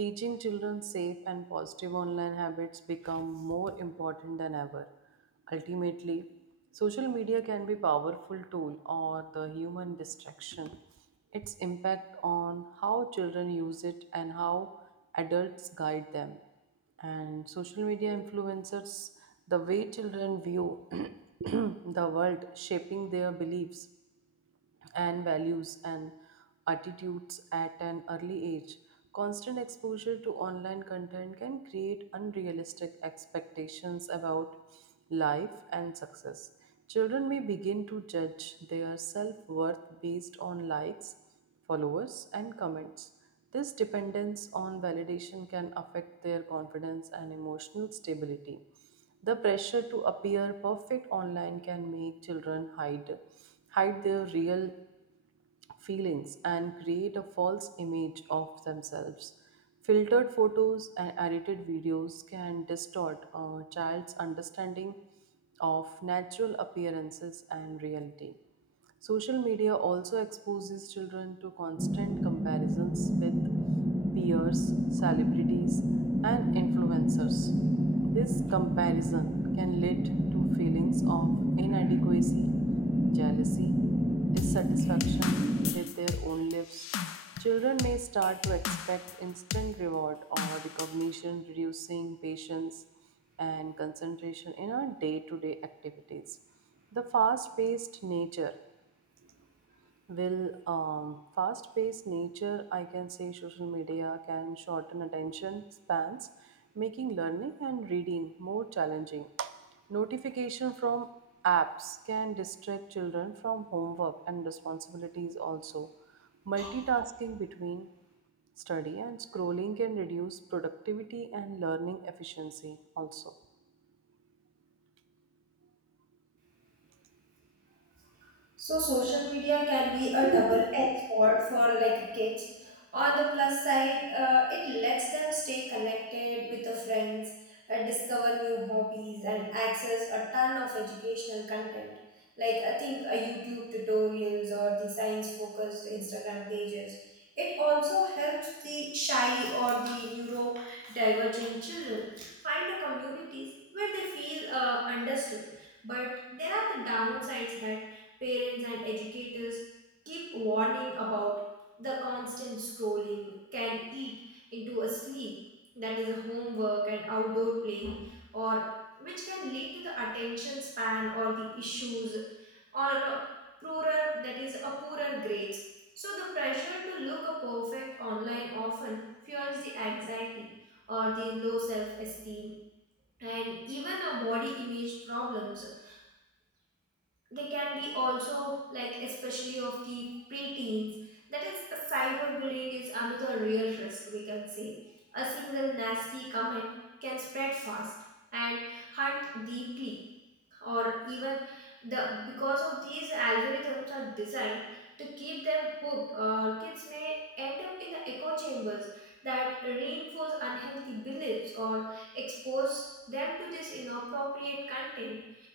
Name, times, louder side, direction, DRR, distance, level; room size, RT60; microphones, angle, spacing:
voice 1, 0.0-4.9 5.5-6.3 6.7-10.8 11.3-14.7 15.1-16.4 17.0-19.1 19.5-21.1 21.4-23.9 24.8-26.1 26.7-28.8 29.1-34.5 35.1-35.9 36.2-36.5 36.9-41.1 41.7-43.1 43.5-48.6 49.2-53.2 53.7-54.7 55.8-59.3 59.8-65.0 65.6-68.3 69.0-73.3 74.2-75.8 76.2-77.5 78.1-80.0 80.3-82.5 83.1-83.8 84.3-85.4 85.7-86.9 87.4-92.7 93.4-96.2 96.9-98.5 100.1-105.6 105.9-106.3 106.8-109.5 109.9-111.1 111.4-115.9 116.5-117.9 118.7-123.3 130.2-130.7, right 6 dB, 80° right, 14 dB, 0.4 m, -33 dB
sound 1, 71.8-85.7, equal, 15° right, 0.7 m, -28 dB
sound 2, 84.4-89.2 89.5-89.7 90.4-91.0, left 8 dB, 85° left, 0.3 m, -35 dB
voice 2, 128.6-141.9 142.4-146.9 147.4-159.6 160.1-161.4 161.8-164.2 164.5-165.4 165.8-168.7 169.0-172.2 172.7-173.2 173.6-175.5 176.0-180.5 180.9-182.6 183.2-186.0 187.3-191.0 191.3-194.7 195.1-196.7 197.0-197.9 198.3-200.0 200.5-215.5, right 1 dB, 45° right, -4 dB, 1.8 m, -32 dB
6.6 x 6.0 x 5.5 m, 1.0 s
head